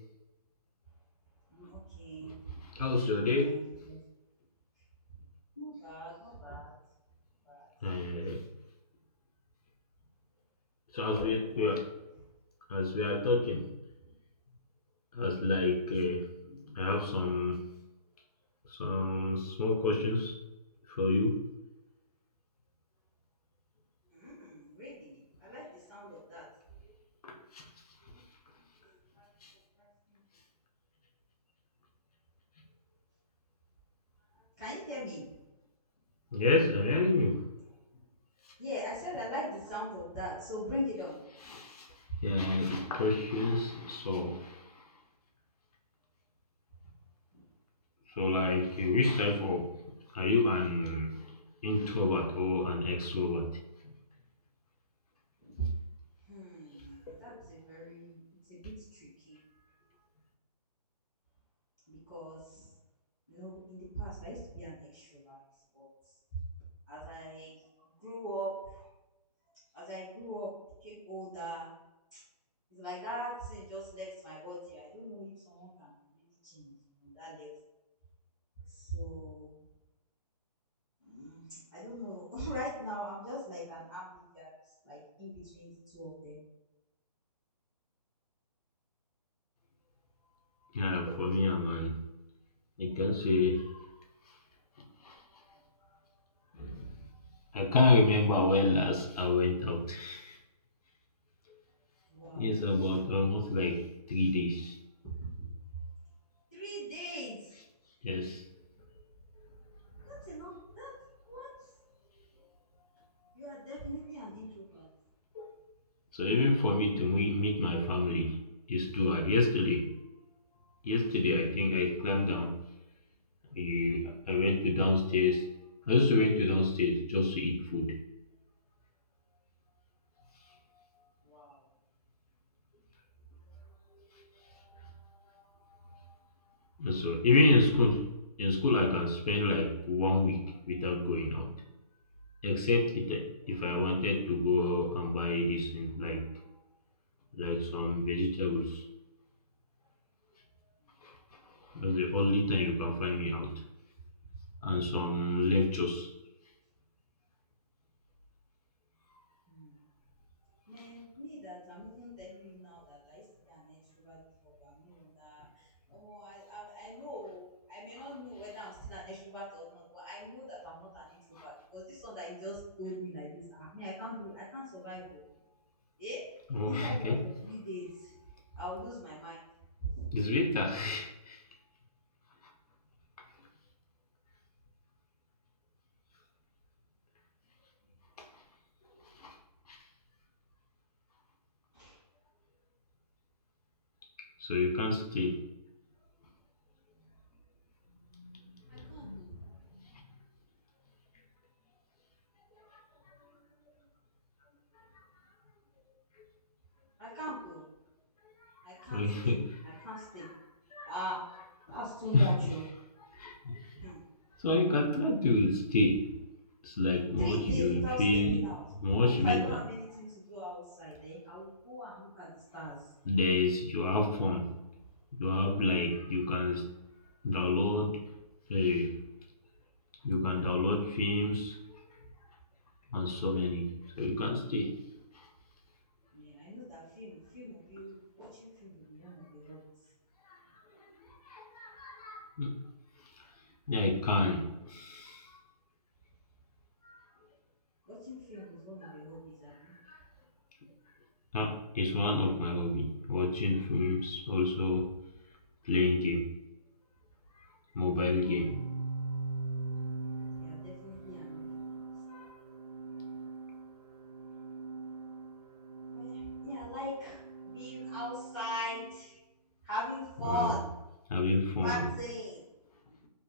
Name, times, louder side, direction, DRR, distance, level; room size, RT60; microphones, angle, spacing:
voice 1, 1.5-2.5 3.2-4.0 5.6-6.7 7.4-7.7 11.4-11.7 24.1-26.4 26.8-26.9 28.1-28.2 29.2-29.3 30.1-30.2 34.6-35.3 38.6-41.2 47.3-47.4 55.4-55.7 56.3-58.2 58.5-59.6 61.9-62.7 63.3-65.4 65.7-65.9 66.9-67.6 68.0-68.9 69.7-70.5 70.8-71.7 72.1-72.2 72.7-75.9 76.4-76.7 77.0-77.5 78.7-79.6 81.0-84.5 84.8-86.4 102.1-102.5 105.0-105.1 105.4-105.5 106.5-107.5 110.1-110.9 111.3-111.5 113.3-114.9 131.3-131.6 159.5-159.8 160.7-164.2 164.4-175.2 176.0-176.2 176.6-178.1 178.5-179.4 179.8-180.1 191.7-192.0 198.7-199.3 202.5-202.6 207.0-207.6 208.6-209.3 209.6-210.3 210.8-211.2 211.7-212.7 213.7-214.0 217.2-222.9 236.1-239.6 247.9-249.7 257.8-258.2 260.4-261.4 265.9-267.2 267.4-269.1 269.6-270.7 271.6-272.4, equal, 10° left, -13 dB, 0.5 m, -41 dB
voice 2, 2.6-3.6 7.8-8.4 10.9-11.9 12.7-13.7 15.1-17.6 18.7-20.4 20.9-21.4 27.2-27.7 29.4-29.5 36.3-37.4 41.4-41.9 42.2-44.6 48.2-49.7 50.1-51.3 51.6-53.6 53.8-53.9 90.7-92.0 92.8-93.9 95.0-95.2 96.5-96.9 97.5-100.4 102.4-104.7 108.0-108.4 115.3-115.4 116.1-118.4 118.7-119.9 120.8-122.6 123.5-125.5 125.9-128.0 136.8-138.1 138.4-141.5 142.4-146.3 147.3-148.8 151.0-151.1 151.7-153.6 154.6-156.1 171.4-171.5 176.5-177.2 180.1-181.4 189.2-189.3 189.7-189.8 194.4-195.4 198.1-199.2 208.9-209.9 210.2-210.3 210.7-210.9 212.1-212.5 213.1-213.7 214.4-216.1 216.6-218.4 218.8-219.6 223.1-224.5 225.1-226.7 227.2-228.0 228.5-229.0 230.0-231.8 232.9-234.7 240.3-240.4 241.3-242.6 243.7-245.4 246.8-246.9 248.8-249.0 249.9-250.0 251.3-254.9 255.6-256.2 257.7-258.6 262.1-262.3 270.3-270.5 271.1-271.9, left 2 dB, 65° left, 2 dB, 0.5 m, -29 dB
Organ, 258.3-269.0, right 3 dB, 70° right, 0.5 m, -41 dB
2.5 x 2.3 x 2.5 m, 0.99 s
hypercardioid pair, 175°, 21 cm